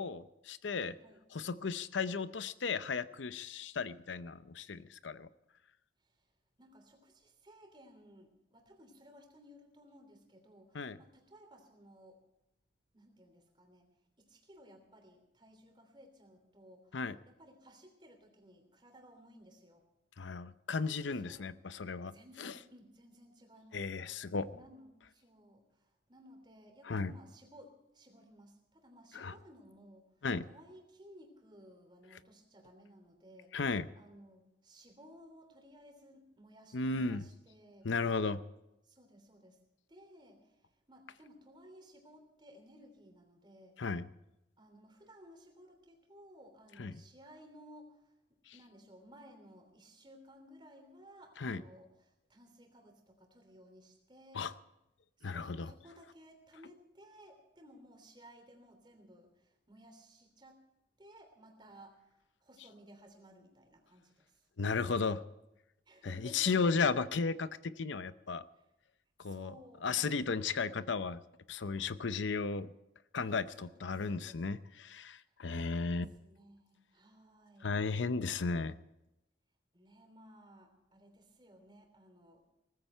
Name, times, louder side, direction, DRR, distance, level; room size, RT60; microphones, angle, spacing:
voice 1, 0.0-0.9 1.3-5.3 10.7-11.0 16.9-17.1 20.2-22.1 22.4-22.5 23.7-24.5 26.9-27.1 29.1-29.3 30.2-30.5 33.5-33.9 36.7-37.3 37.8-38.4 43.8-44.1 46.8-46.9 51.4-51.6 54.3-54.5 55.2-55.7 64.6-65.2 66.3-68.4 69.2-69.5 69.8-71.2 71.5-72.7 73.1-76.1 77.6-78.7, left 4 dB, 80° left, 14 dB, 0.6 m, -34 dB
voice 2, 0.7-1.2 6.0-6.3 6.6-12.2 12.9-13.9 14.2-17.0 17.2-19.8 21.2-21.5 21.8-23.9 24.5-33.6 33.9-37.9 38.8-39.6 39.9-43.8 44.6-48.2 48.5-54.5 55.2-60.6 61.0-64.4 65.9-66.8 68.6-68.7 69.2-70.0 73.5-74.4 75.5-77.7 79.7-82.5, equal, 25° right, 5 dB, 3.2 m, -58 dB
19.0 x 14.5 x 4.4 m, 0.91 s
head